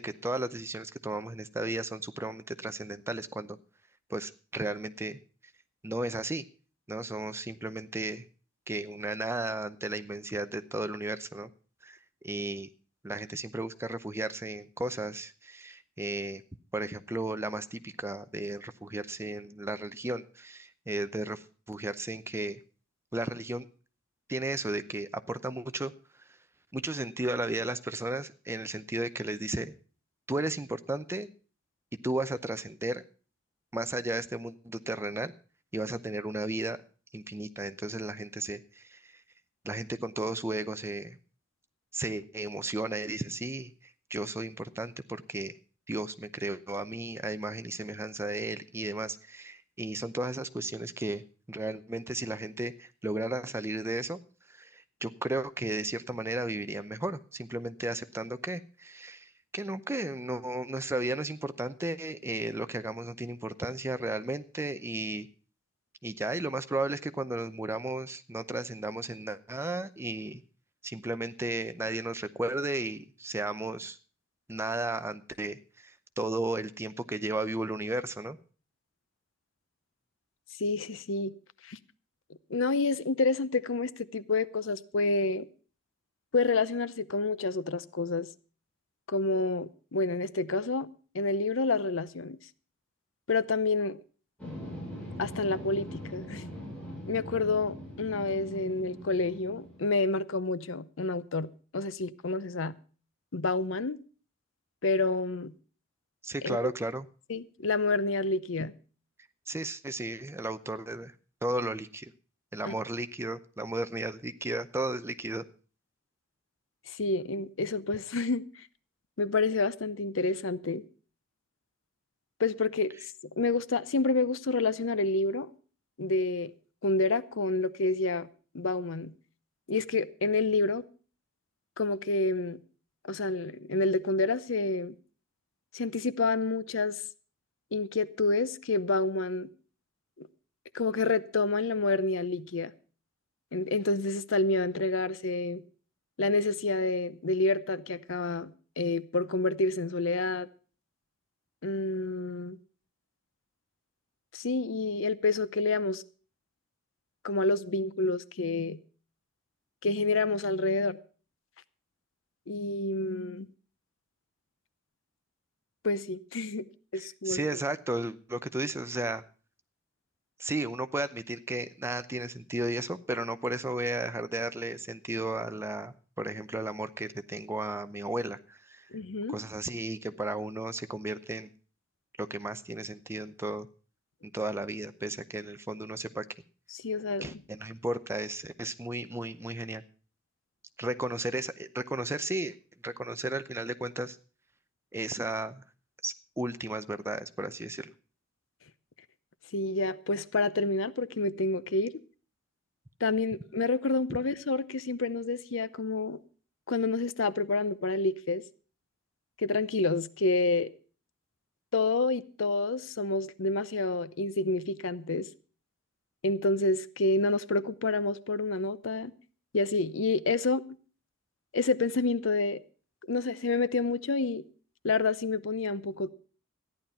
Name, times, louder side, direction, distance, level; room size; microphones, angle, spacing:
voice 1, 0.0-3.6 4.1-5.2 5.8-6.4 6.9-8.2 8.7-11.5 11.8-12.0 12.2-12.7 13.0-16.4 16.7-22.6 23.1-23.7 24.3-25.9 26.7-29.7 30.3-31.3 32.0-33.0 33.7-35.3 35.7-36.8 37.1-39.1 39.6-41.2 41.9-43.7 44.1-45.5 45.9-51.2 51.5-54.2 54.5-65.3 66.0-70.4 70.8-74.0 74.5-78.4 106.2-107.1 109.5-111.1 111.4-112.1 112.5-115.4 167.0-169.2 170.4-178.9 179.3-181.5 182.2-183.7 184.3-186.3 187.2-189.8 190.8-192.6 192.8-194.2 194.9-195.6 196.0-197.9, right 1 dB, 15° right, 0.7 m, -34 dB
voice 2, 80.6-81.3 81.7-81.8 82.5-85.5 86.3-88.3 89.1-90.9 91.1-92.4 93.3-94.0 95.2-96.5 97.1-102.7 103.3-104.0 104.8-105.5 106.4-106.7 107.3-108.7 112.6-112.7 116.9-118.4 119.2-120.8 122.4-122.9 123.4-125.5 126.0-126.5 126.8-128.3 128.5-129.1 129.7-130.8 131.8-132.6 133.0-134.9 135.7-137.0 137.7-139.5 140.2-140.3 140.7-142.7 143.5-145.6 146.2-150.5 151.6-152.6 154.3-156.0 157.2-158.8 159.8-161.0 162.5-163.5 165.8-166.7 166.9-167.4 178.9-179.4 186.8-187.4 199.5-201.9 203.0-206.2 206.7-208.4 209.4-210.7 211.7-215.3 216.2-219.1 219.5-220.6 221.5-222.6 223.1-224.4 224.8-226.1, left 3 dB, 90° left, 0.8 m, -28 dB
sound 1, 94.4-99.8, equal, 5° left, 7.4 m, -42 dB
14.0 x 10.5 x 5.6 m
head